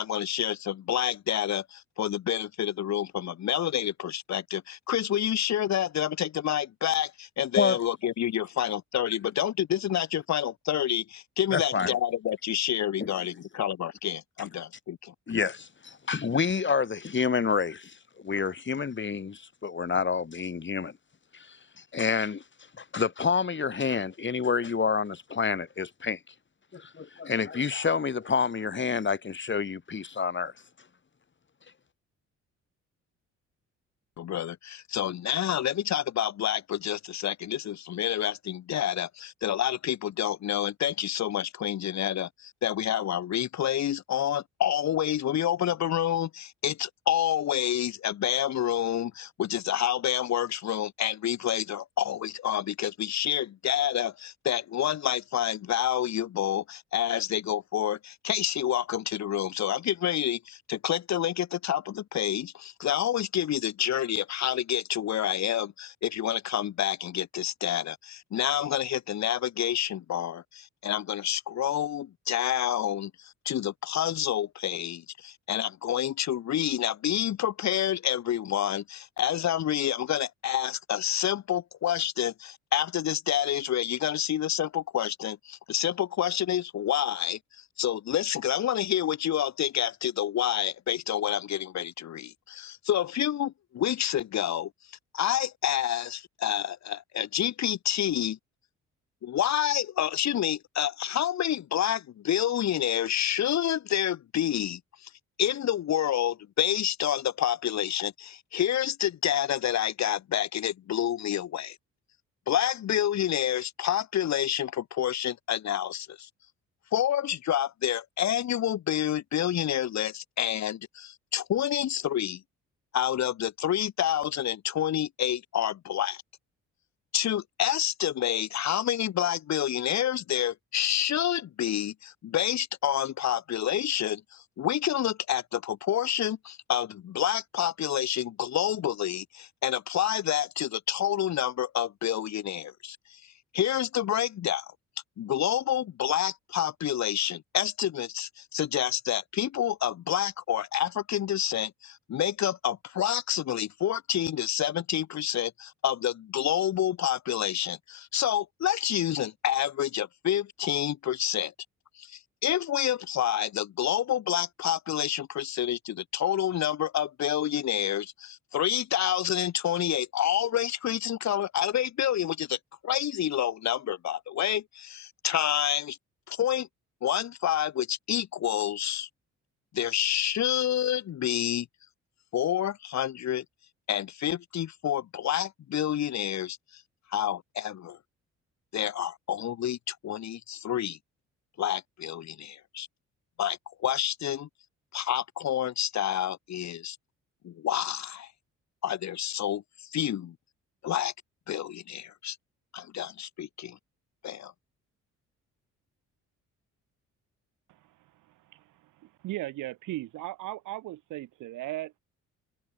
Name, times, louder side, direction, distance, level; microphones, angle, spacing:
voice 1, 0.0-15.1 34.2-87.4 87.8-94.7 95.1-98.4 99.2-105.1 105.4-111.8 112.5-116.3 116.9-122.4 122.9-126.2 127.1-143.2 143.5-144.7 145.2-161.5 162.0-172.6 172.8-176.0 176.3-176.7 177.0-179.1 179.7-181.7 182.3-183.4 183.9-186.8 187.1-188.0 188.7-191.0 191.6-192.9 193.4-194.5 194.9-197.0 197.4-198.3 198.8-200.3 200.8-201.1 201.5-202.4 202.7-203.8 204.2-204.5, left 11 dB, 65° left, 2.0 m, -28 dB
voice 2, 11.5-11.9 13.0-13.1 15.3-20.9 21.3-22.4 22.8-26.2 26.7-30.5, left 5 dB, 40° left, 5.8 m, -28 dB
voice 3, 209.0-212.0, right 16 dB, 90° right, 5.8 m, -37 dB
cardioid pair, 90°, 30 cm